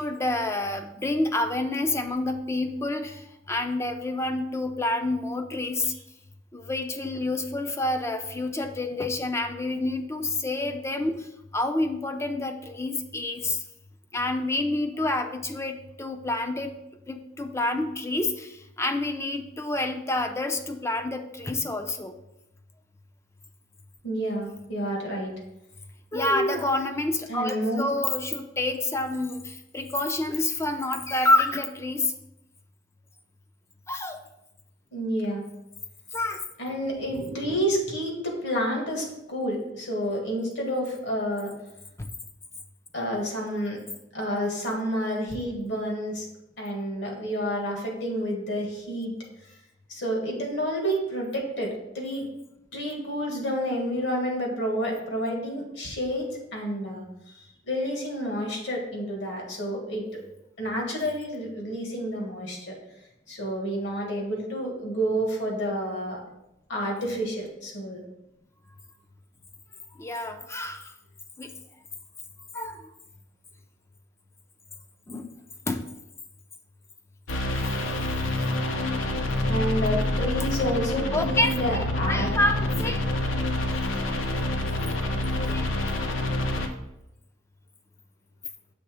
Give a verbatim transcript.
should uh, bring awareness among the people and everyone to plant more trees which will useful for uh, future generation, and we need to say them how important the trees is, and we need to habituate to plant it to plant trees, and we need to help the others to plant the trees also. Yeah, you are right. Yeah, the governments And you know, also should take some precautions for not cutting the trees. yeah. And it, trees keep the plant as cool. So instead of uh, uh, some uh, summer heat burns and we are affecting with the heat, so it will all be protected. Tree tree cools down the environment by provi- providing shades and uh, releasing moisture into that. So it naturally is releasing the moisture. So we not able to go for the artificial. So Yeah, we, and uh, trees also clean okay, the I air. can't sit.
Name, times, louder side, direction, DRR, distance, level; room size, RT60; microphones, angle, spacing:
voice 1, 0.0-5.9 6.5-11.3 11.5-13.6 14.1-16.8 17.1-22.1 26.1-32.1 33.9-34.2 36.1-36.4 42.0-42.1 70.0-70.9 71.4-71.5 72.5-72.9 75.1-75.3 75.7-75.9 80.4-80.5 81.1-83.0 85.5-85.7, left 2 dB, 15° left, 7 dB, 0.4 m, -28 dB
voice 2, 24.0-25.3 27.3-27.9 34.9-35.4 36.6-41.5 42.9-43.8 44.1-46.3 46.6-49.1 49.9-52.3 52.7-56.3 56.5-57.1 57.7-60.2 60.6-62.7 63.3-66.2 66.7-68.0 79.5-82.3, equal, 65° left, 0 dB, 1.7 m, -29 dB
sound 1, 77.3-86.7, left 1 dB, 85° left, 0.7 m, -27 dB
7.0 x 3.4 x 4.9 m, 0.89 s
head